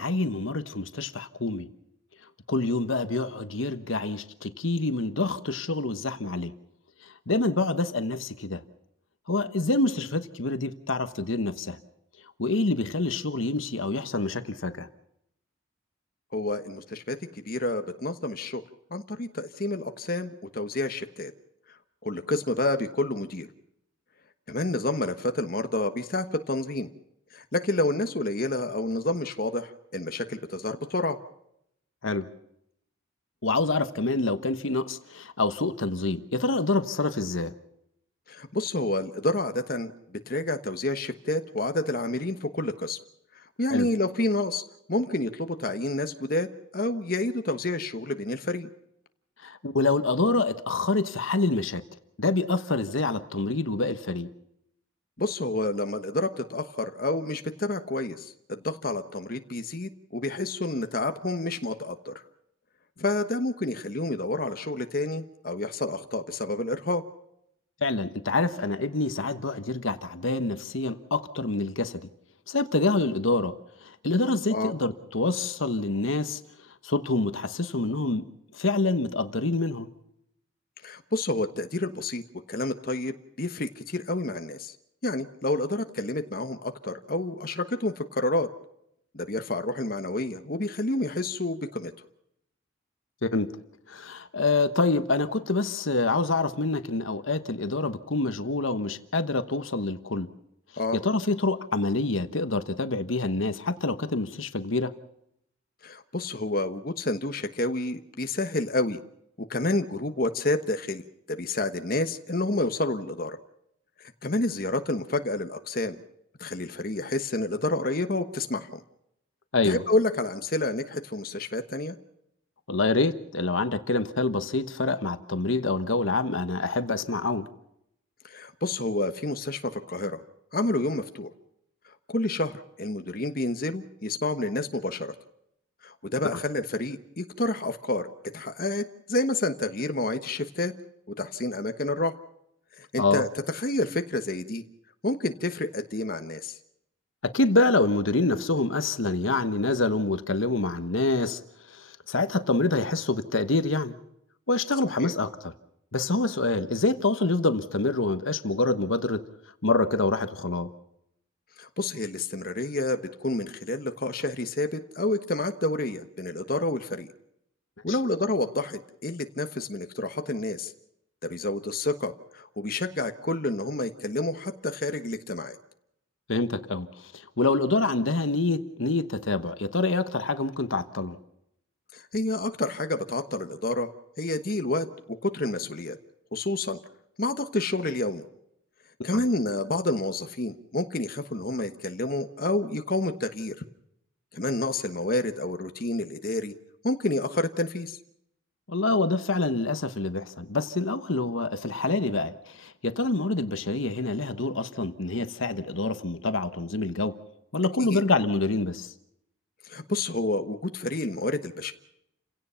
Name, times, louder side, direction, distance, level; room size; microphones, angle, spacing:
voice 1, 0.0-1.7 2.5-6.5 7.3-8.6 9.3-11.8 12.4-14.9 32.0-32.3 33.4-37.5 43.7-43.9 49.4-51.8 52.2-54.3 67.8-72.1 72.5-73.5 73.8-76.4 76.8-78.3 78.5-79.9 93.2-93.5 93.9-100.3 100.9-104.9 119.5-119.8 122.7-127.5 143.0-143.2 147.2-151.4 151.7-153.9 154.5-155.5 155.9-159.2 159.6-160.7 167.9-168.0 176.3-181.2 189.1-189.2 198.7-207.2 207.5-208.9, left 3 dB, 85° left, 1.2 m, -26 dB
voice 2, 16.3-17.2 17.4-18.6 18.9-21.3 22.0-23.5 24.5-26.9 27.3-31.2 38.3-43.0 43.4-44.6 44.9-46.5 46.7-48.7 55.2-62.1 63.0-67.0 74.5-74.7 80.8-82.2 82.5-84.7 85.0-88.5 89.1-91.9 100.8-101.0 105.8-109.0 109.5-111.0 111.3-113.4 114.0-116.0 116.4-118.8 119.6-122.0 128.2-130.2 130.5-131.3 132.1-135.1 135.8-138.1 138.3-140.7 141.1-142.1 142.8-143.3 143.5-144.6 145.0-146.6 155.0-155.1 161.6-167.1 167.8-170.7 171.2-175.6 181.9-183.9 184.2-186.0 186.3-186.8 187.2-188.3 189.0-193.6 194.3-196.5 196.8-198.0 207.8-208.0 209.7-211.7, left 2 dB, 45° left, 1.2 m, -29 dB
29.5 x 17.0 x 5.7 m
head